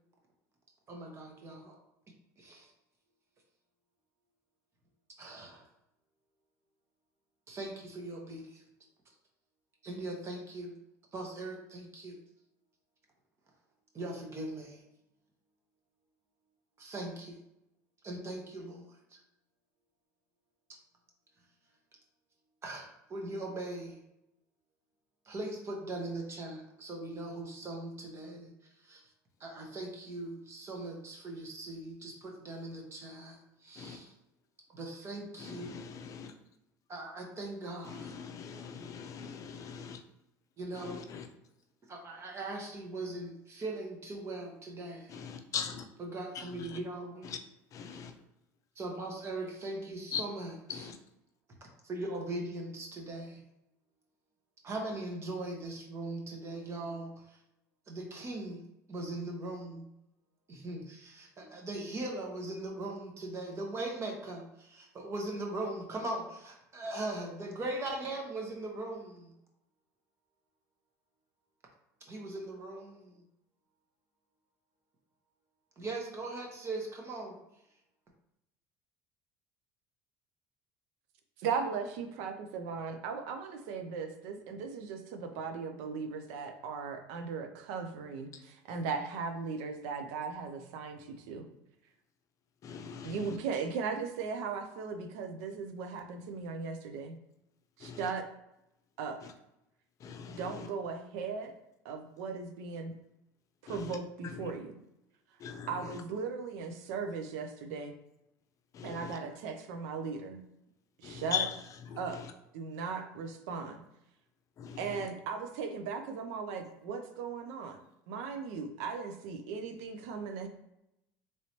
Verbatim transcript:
Oh my God, y'all. Thank you for your obedience. India, thank you. Apostle Eric, thank you. Y'all forgive me. Thank you. And thank you, Lord. When you obey, please put that in the chat so we know who's sown today. I, I thank you so much for your seed. Just put that in the chat. But thank you. I, I thank God. You know, I, I actually wasn't feeling too well today, but God told me to get on me. So Apostle Eric, thank you so much for your obedience today. How many enjoyed this room today, y'all? The King was in the room. The healer was in the room today. The waymaker was in the room. Come on. Uh, the great I am was in the room. He was in the room. Yes, go ahead, sis. Come on. God bless you, Prophet Savon. I, I want to say this, this, and this is just to the body of believers that are under a covering and that have leaders that God has assigned you to. You can, can I just say how I feel it? Because this is what happened to me on yesterday. Shut up. Don't go ahead of what is being provoked before you. I was literally in service yesterday and I got a text from my leader. Shut up. Do not respond. And I was taken back because I'm all like, what's going on? Mind you, I didn't see anything coming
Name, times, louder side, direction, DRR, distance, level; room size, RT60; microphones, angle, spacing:
voice 1, 0.9-1.8 2.4-2.7 5.2-5.7 7.5-8.6 9.8-10.7 11.1-12.2 13.9-14.8 16.8-17.4 18.0-19.2 20.7-20.8 22.6-24.0 25.2-28.5 28.8-29.0 29.4-34.1 34.7-35.7 36.9-38.1 40.6-41.1 41.9-45.2 46.1-47.3 47.9-48.0 48.8-50.9 51.8-53.4 54.6-57.4 57.9-58.6 58.9-59.8 60.5-69.3 72.0-73.2 75.8-77.3, right 2 dB, 35° right, 0 dB, 0.8 m, -40 dB
voice 2, 35.4-36.3 37.8-40.0 40.7-41.3 45.1-45.9 46.3-46.8 47.2-47.4 47.7-48.1 50.1-50.2 50.7-51.0 92.6-93.4 97.8-98.1 99.2-99.3 100.0-100.7 103.7-104.0 104.2-104.5 105.4-106.0 108.7-109.2 111.0-112.3 114.6-115.1, left 8 dB, 45° left, 7 dB, 0.5 m, -41 dB
voice 3, 81.4-91.4 93.0-97.1 97.8-98.2 99.0-99.2 100.4-101.5 101.8-102.9 103.6-104.7 105.7-107.9 108.8-110.4 111.0-111.4 112.0-112.2 112.5-113.8 114.8-117.8 118.1-120.5, right 5 dB, 80° right, 7 dB, 0.5 m, -37 dB
3.1 x 2.9 x 2.8 m, 0.85 s
supercardioid pair, 100°, 8 cm